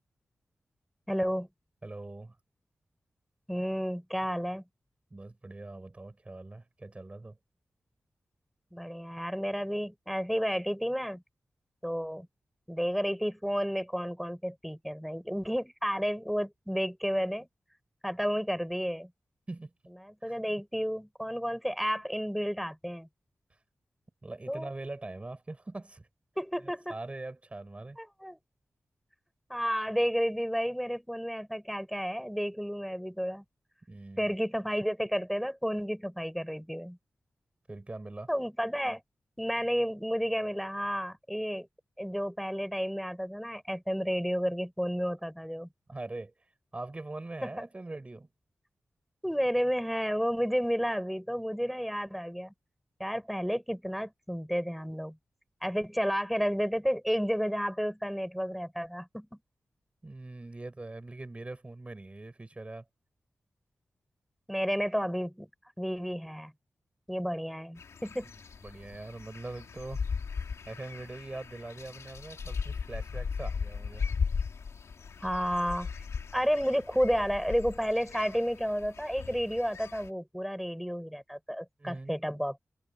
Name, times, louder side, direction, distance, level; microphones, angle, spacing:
voice 1, 1.1-1.5 3.5-4.6 8.7-11.2 11.8-12.3 12.7-17.5 18.0-19.1 20.0-23.1 24.5-24.7 26.4-26.9 28.0-28.4 29.5-33.4 34.2-37.0 38.3-39.0 39.4-41.7 42.0-45.7 47.4-47.7 49.2-52.5 53.0-55.2 55.6-59.3 64.5-65.5 65.8-66.5 67.1-68.3 75.2-76.0 76.3-82.6, equal, ahead, 6.0 m, -31 dB
voice 2, 1.8-2.3 5.1-7.4 19.5-19.7 20.3-20.4 24.2-26.1 26.6-28.0 33.9-34.3 37.7-38.3 45.9-46.3 46.7-48.3 60.0-62.8 68.6-70.0 70.6-74.0 81.8-82.4, right 2 dB, 25° right, 6.7 m, -42 dB
sound 1, 67.8-80.1, left 5 dB, 80° left, 2.4 m, -37 dB
wide cardioid pair, 110°, 5 cm